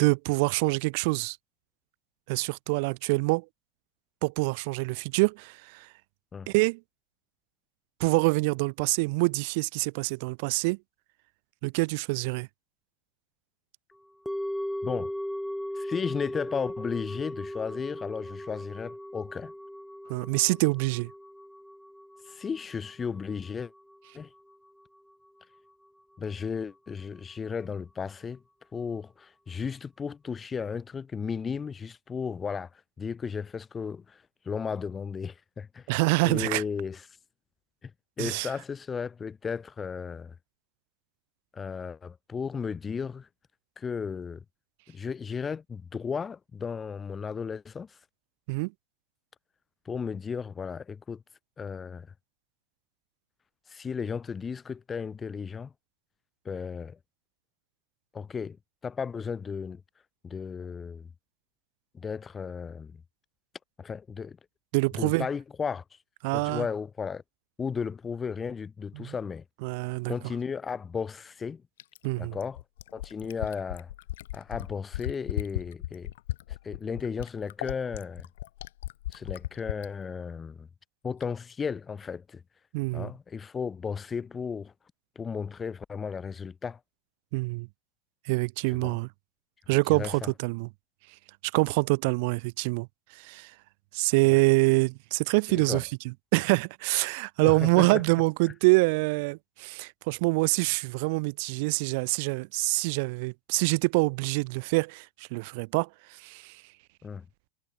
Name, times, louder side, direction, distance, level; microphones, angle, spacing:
voice 1, 0.0-1.4 2.3-3.4 4.2-5.9 6.5-6.8 8.0-10.8 11.6-12.5 20.1-21.1 35.9-36.6 38.2-38.5 48.5-48.7 64.7-65.3 66.2-66.6 68.9-69.1 69.6-70.1 72.0-72.3 82.7-83.1 87.3-87.7 88.3-89.1 89.7-90.7 91.5-92.9 93.1-93.5 93.9-105.9 106.2-106.6, right 28 dB, 45° right, 1.4 m, -26 dB
sound 1, 14.3-24.5 24.8-24.9, equal, ahead, 1.5 m, -38 dB
voice 2, 15.7-19.5 22.3-23.7 24.1-24.3 26.2-28.4 28.7-32.7 33.0-35.9 36.2-37.0 37.8-37.9 38.2-40.3 41.5-43.3 43.8-44.4 44.9-48.0 49.8-51.2 51.6-52.1 53.7-55.7 56.4-57.0 58.1-58.6 58.8-59.8 60.2-61.1 61.9-63.0 63.8-64.4 65.0-65.8 66.3-67.2 67.6-69.4 70.0-71.6 72.2-72.6 72.9-73.9 74.3-76.1 76.5-78.3 79.1-80.7 81.0-82.4 82.9-84.7 85.1-86.8 88.8-89.0 89.7-90.1 95.7-95.8 97.5-98.0 107.0-107.2, left 6 dB, 20° left, 4.7 m, -34 dB
Fill (with liquid), 71.8-79.9 81.2-81.3, left 15 dB, 55° left, 2.3 m, -36 dB
figure-of-eight pair, 90°, 0 cm